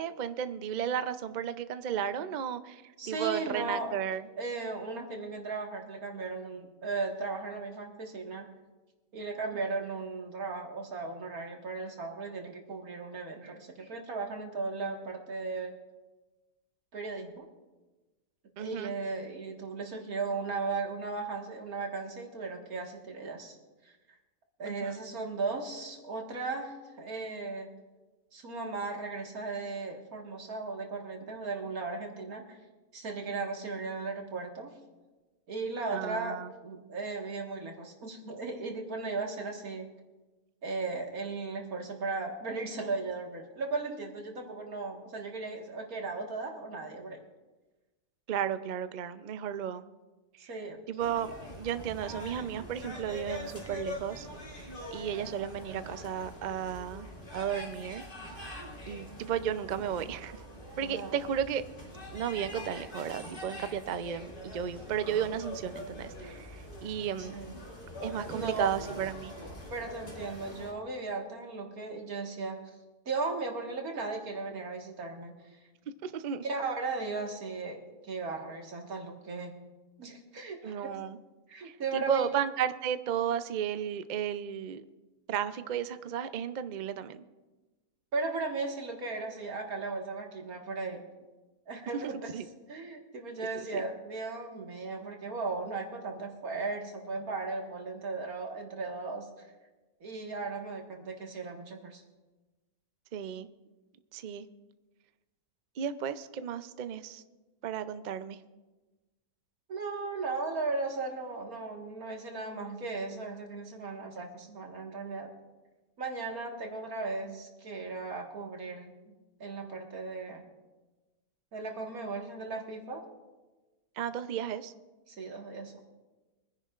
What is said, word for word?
¿Fue entendible la razón por la que cancelaron o tipo Sí, re nada que no, ver? eh, unas tienen que trabajar, le cambiaron, un- eh, trabajan en la misma oficina y le cambiaron un trabajo, o sea, un horario para el sábado y tienen que cubrir un evento, no sé qué, porque trabajan en toda la parte de periodismo y, Ujú. eh, y tú le surgió una, va- una vacancia, una vacancia y tuvieron que asistir ellas. Eh, Ujú. esas son dos. Otra, eh, su mamá regresa de Formosa o de Corrientes o de algún lado de Argentina, se le quiere recibir en el aeropuerto. Y la otra Ah, eh, vive muy lejos. Y tipo no iba a ser así eh, el esfuerzo para venírselo de ella a dormir. Lo cual lo entiendo, yo tampoco no, o sea, yo quería que o que era o todas o nadie por ahí. claro, claro, claro. Mejor luego. Sí, Tipo, yo entiendo eso. Mis amigas, por ejemplo, viven súper lejos y ellas suelen venir a casa a, a dormir y tipo yo nunca me voy. Porque te no. juro que no viven con tan lejos, ¿verdad? Tipo en Capiatá viven y yo vivo, pero yo vivo en Asunción, ¿entendés? Y em, es más complicado No, así para mí. pero te entiendo. Yo vivía antes en Luque y yo decía, Dios mío, ¿por qué Luque nadie quiere venir a visitarme? Y ahora digo así, que va a reírse hasta Luque. No. Sí, para Tipo, mí, bancarte todo así el, el tráfico y esas cosas es entendible también. pero para mí así lo que era así, acá la vuelta de la esquina, por ahí. Sí, Entonces, tipo, yo sí, sí, sí. decía, Dios mío, porque wow, no es con tanto esfuerzo, pueden pagar el vuelo entre, dro- entre dos. Y ahora me doy cuenta de que sí era mucho esfuerzo. Sí, sí. Y después, ¿qué más tenés para contarme? No, no, la verdad, o sea, no, no, no hice nada más que eso este fin de semana, o sea, esta semana en realidad. Mañana tengo otra vez que ir a cubrir en la parte de, de la Conmebol, de la FIFA. Ah, dos días es. Sí, dos días son.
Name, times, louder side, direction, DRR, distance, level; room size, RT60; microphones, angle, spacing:
voice 1, 0.0-4.3 9.5-9.8 18.6-18.9 24.6-25.0 35.9-36.5 48.3-49.8 50.4-50.5 50.9-51.3 51.6-54.3 54.9-57.1 57.3-58.0 58.9-60.4 60.8-61.6 62.1-67.3 68.0-69.3 76.0-76.4 80.6-81.2 81.6-84.8 85.3-87.2 92.3-92.5 93.5-93.8 103.1-103.5 104.1-104.5 105.8-107.2 107.6-108.4 124.0-124.7, right 9 dB, 70° right, 11 dB, 0.4 m, -34 dB
voice 2, 3.0-4.0 4.4-8.5 9.1-15.7 16.9-17.5 18.6-23.6 23.8-23.9 24.6-27.7 28.3-32.5 32.9-34.7 35.5-39.9 40.6-47.2 50.5-50.8 60.8-61.2 67.2-67.5 68.3-68.7 69.7-72.6 73.1-75.6 76.4-79.5 80.0-81.0 81.5-82.3 88.1-91.0 91.7-92.3 92.7-99.5 100.0-102.0 109.7-115.3 116.0-119.1 119.4-120.4 121.5-123.1 125.1-125.7, right 3 dB, 85° right, 1 dB, 2.1 m, -36 dB
Venditori Campo de fiori .L, 51.0-70.7, left 1 dB, 35° left, 2.7 m, -44 dB
23.5 x 10.5 x 2.4 m, 1.2 s
omnidirectional pair, 1.5 m